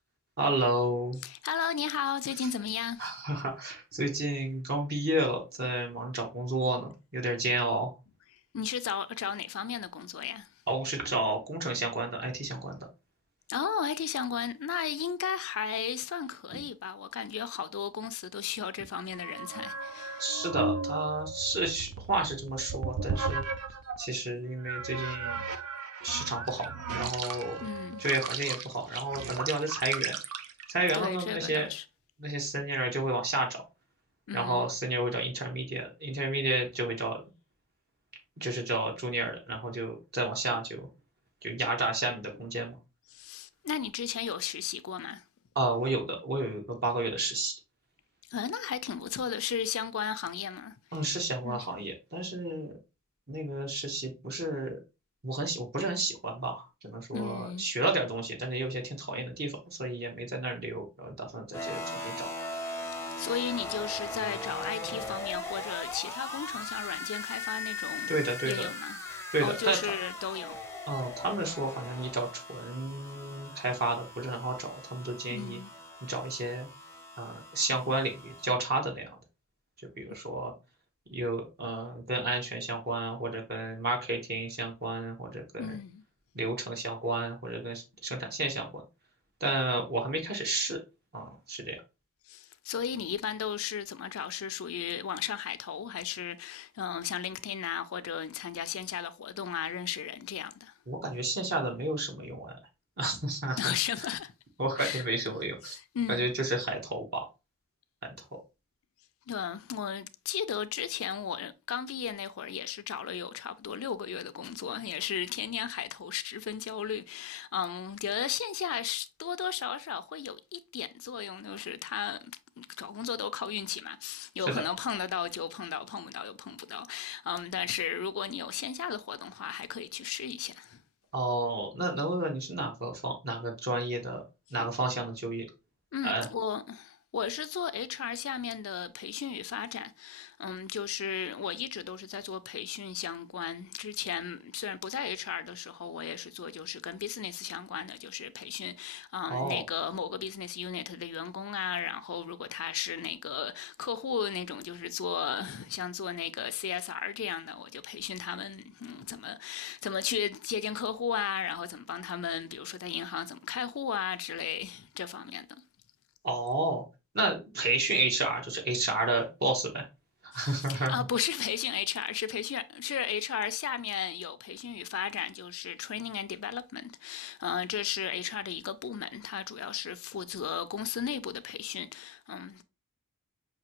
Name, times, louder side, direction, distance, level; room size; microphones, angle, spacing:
voice 1, 0.4-1.2 3.0-7.9 10.7-12.9 20.2-23.4 24.0-25.4 26.0-27.6 28.0-30.1 30.7-31.7 32.2-33.6 34.3-37.2 38.4-40.9 41.4-42.7 45.5-47.5 50.9-52.7 53.3-54.8 55.2-59.5 59.8-62.3 68.1-68.7 69.3-69.8 70.9-75.6 76.1-76.7 77.2-79.2 80.0-80.5 81.1-85.8 86.3-88.7 89.4-90.8 91.1-91.8 100.9-102.5 103.0-103.7 104.6-105.8 106.1-107.2 131.1-134.2 134.5-135.5 136.0-136.2 149.3-149.6 166.2-166.8 167.1-169.8 170.2-170.9, right 2 dB, 45° right, 1.1 m, -31 dB
voice 2, 1.2-3.2 8.5-10.5 13.5-20.3 27.6-28.0 30.9-31.8 34.3-34.7 43.1-45.2 48.3-51.1 51.4-51.6 57.1-57.7 62.8-68.1 68.4-69.0 69.4-70.6 75.3-75.7 85.6-86.0 92.3-100.7 103.6-104.3 104.8-105.0 105.6-106.3 109.3-122.3 122.6-130.8 135.9-165.5 170.3-182.6, left 8 dB, 65° left, 0.4 m, -35 dB
sound 1, 19.1-24.1 24.6-31.3, right 4 dB, 90° right, 0.5 m, -35 dB
sound 2, 61.5-78.5, left 2 dB, 10° left, 0.6 m, -40 dB
5.8 x 2.7 x 2.9 m
head